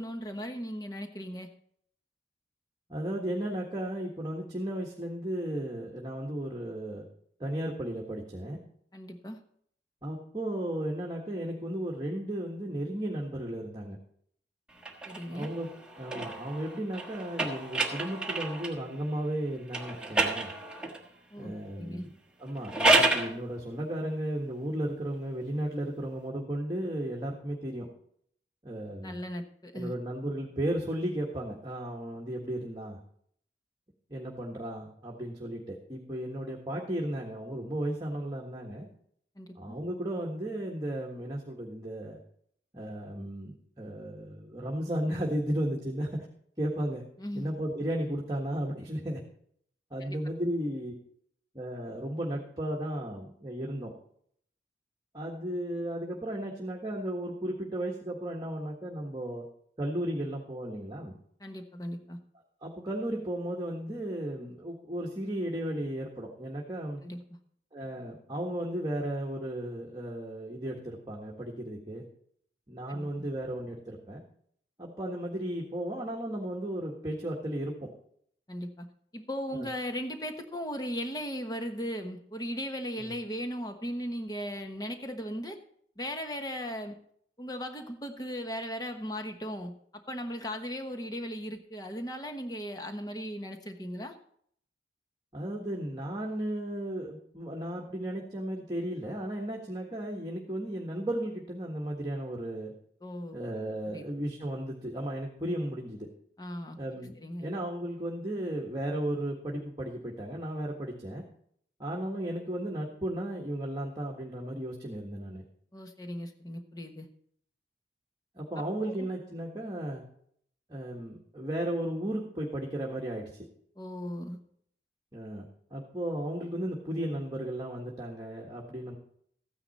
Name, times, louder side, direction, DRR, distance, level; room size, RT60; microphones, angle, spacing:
voice 1, 0.0-1.5 8.9-9.4 15.0-15.5 21.3-22.1 29.0-29.9 39.4-39.8 47.2-47.5 50.0-50.2 61.4-62.2 67.0-67.2 72.9-73.1 78.5-78.9 79.1-85.6 86.0-87.0 87.4-94.2 103.0-103.4 103.9-104.0 106.4-106.8 107.2-107.5 115.7-117.1 118.9-119.1 123.8-124.4, equal, 20° left, 6 dB, 1.1 m, -37 dB
voice 2, 2.9-7.0 7.4-8.6 10.0-14.0 15.3-15.7 16.0-20.5 21.4-22.1 22.4-27.9 28.6-29.2 29.7-33.0 34.1-38.9 39.5-42.2 42.7-46.3 46.6-47.0 47.3-49.2 49.9-50.9 51.5-53.9 55.1-59.4 59.8-61.2 62.6-67.0 67.7-72.0 72.7-74.2 74.8-77.7 79.5-79.7 83.0-83.2 95.3-102.7 103.3-106.1 106.8-107.1 107.4-111.2 111.8-115.4 118.3-120.0 120.7-123.3 125.1-125.4 125.7-128.9, right 1 dB, 25° right, -3 dB, 1.5 m, -34 dB
sound 1, 14.8-18.8 19.7-21.1 22.5-23.3, right 2 dB, 5° right, 1.3 m, -29 dB
14.5 x 9.6 x 4.2 m, 0.65 s
head